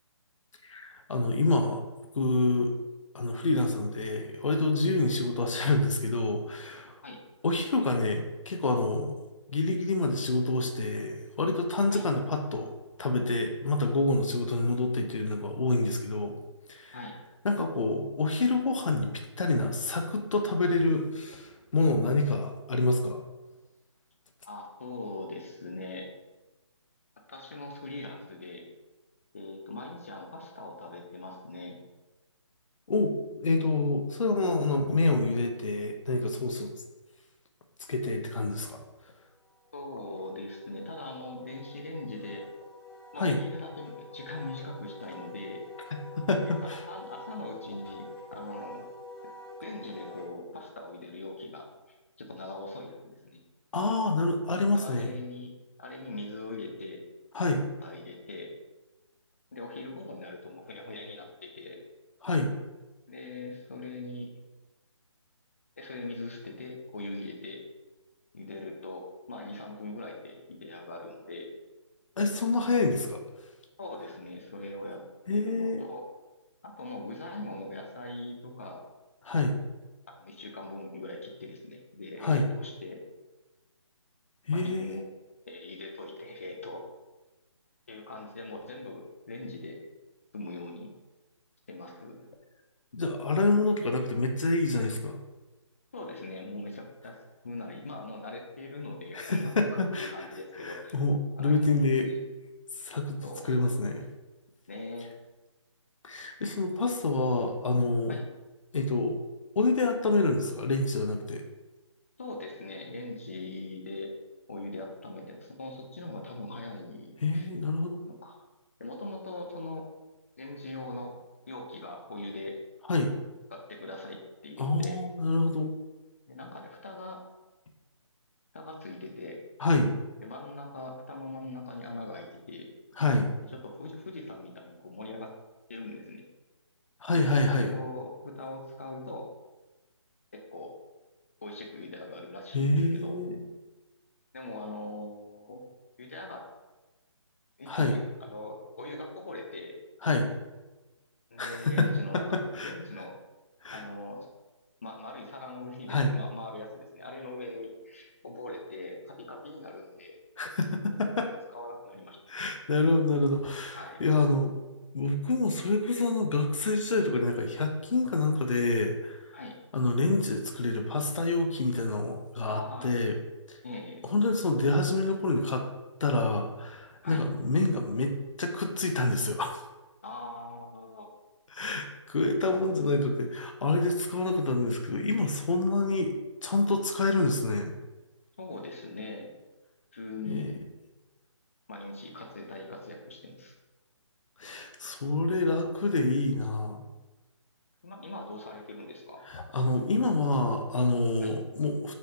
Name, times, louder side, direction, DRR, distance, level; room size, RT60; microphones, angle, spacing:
voice 1, 0.6-1.8 2.1-2.7 3.1-7.0 7.4-9.1 9.5-12.7 13.0-16.4 16.7-17.0 17.4-19.1 19.4-23.2 32.9-36.7 37.9-38.8 43.2-43.4 45.9-46.8 53.7-55.1 57.3-57.7 62.2-62.5 72.2-73.2 75.3-75.8 79.2-79.6 82.2-82.5 84.5-85.0 92.9-95.2 99.1-100.1 100.6-102.1 102.8-104.0 106.0-108.2 108.7-109.2 109.6-111.4 117.2-118.0 122.9-123.1 124.6-125.7 129.6-129.9 133.0-133.3 137.0-137.8 142.5-143.5 147.7-148.0 150.0-150.3 151.4-152.7 153.6-153.8 155.9-156.1 160.4-161.3 162.3-164.6 164.9-169.2 169.7-173.2 173.5-173.6 174.1-175.6 176.0-179.5 181.5-186.1 186.4-187.7 190.3-190.5 194.4-196.8 199.3-201.9, left 2 dB, 75° left, 4 dB, 0.6 m, -27 dB
voice 2, 24.5-26.1 27.3-28.7 29.3-31.8 39.7-42.5 43.1-45.6 46.4-46.6 46.9-48.9 49.6-51.7 52.2-53.4 54.5-55.5 55.8-57.1 57.8-58.5 59.5-61.8 63.1-64.3 65.8-67.6 68.3-71.5 73.8-75.0 75.3-76.0 76.6-78.8 80.2-83.0 84.5-85.0 85.5-86.8 87.9-89.8 90.3-90.9 91.7-92.3 95.9-97.2 97.4-101.0 101.4-102.1 103.2-103.7 104.7-105.1 108.1-108.3 112.2-114.1 114.5-117.5 118.1-118.4 118.8-119.9 120.4-121.1 121.5-122.6 123.5-125.0 126.3-127.2 128.5-129.4 130.2-132.7 133.6-135.3 135.7-136.2 137.1-139.3 140.3-140.7 141.4-143.2 144.3-145.6 146.0-146.4 147.6-149.8 151.3-153.2 153.7-154.3 154.8-160.2 161.2-162.4 163.7-164.0 169.3-169.5 172.5-172.9 173.6-174.0 177.0-177.3 180.0-181.1 188.4-189.3 189.9-190.5 191.7-193.5 197.8-199.2 201.2-201.3, left 2 dB, 25° left, 2 dB, 0.4 m, -41 dB
Wind instrument woodwind instrument, 39.3-50.3, left 2 dB, 45° left, 0.9 m, -47 dB
4.1 x 3.1 x 2.8 m, 1.1 s
hypercardioid pair, 165°, 16 cm